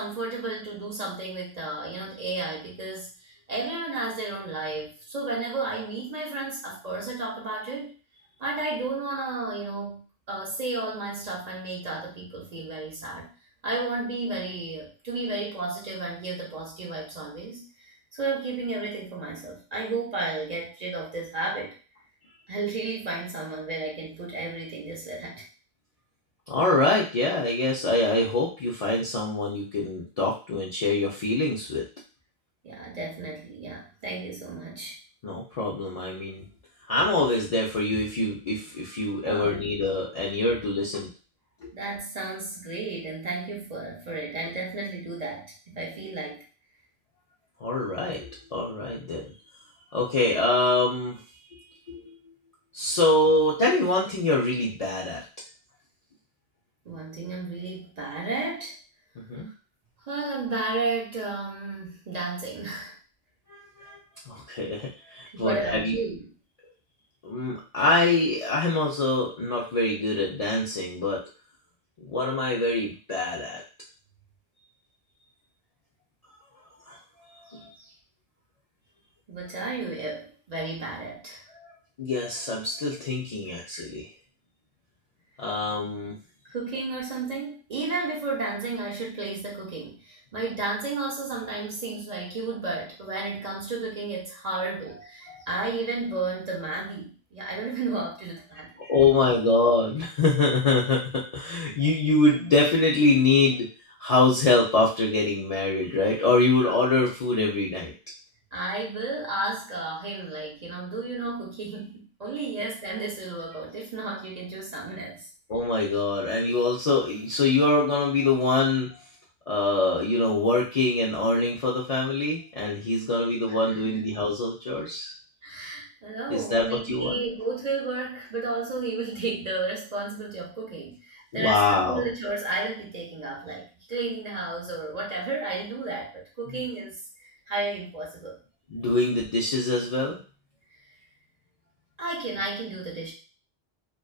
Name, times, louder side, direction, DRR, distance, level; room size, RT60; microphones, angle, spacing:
voice 1, 0.0-7.9 8.4-10.0 10.3-13.3 13.6-21.7 22.5-25.5 32.6-35.0 39.2-39.6 41.7-46.4 56.9-58.8 60.0-63.0 65.3-66.2 77.5-77.9 79.3-81.4 83.5-83.8 86.4-98.7 106.6-106.7 108.5-115.3 123.5-123.6 123.9-124.0 125.4-138.4 142.0-143.1, right 3 dB, 50° right, -2 dB, 0.6 m, -33 dB
voice 2, 26.5-31.8 35.2-36.4 36.9-41.1 41.6-41.7 47.6-49.2 49.9-51.2 51.5-51.6 51.9-52.2 52.7-55.2 59.2-59.5 63.5-64.0 64.3-65.9 67.2-71.2 72.0-73.6 76.9-77.0 77.4-77.7 81.6-81.7 82.0-84.1 85.4-86.2 95.3-95.4 98.8-103.7 104.0-107.9 115.5-118.9 119.5-125.1 126.3-127.2 131.3-132.0 138.7-140.2, left 2 dB, 55° left, -4 dB, 0.4 m, -24 dB
2.5 x 2.2 x 2.3 m, 0.35 s
omnidirectional pair, 1.1 m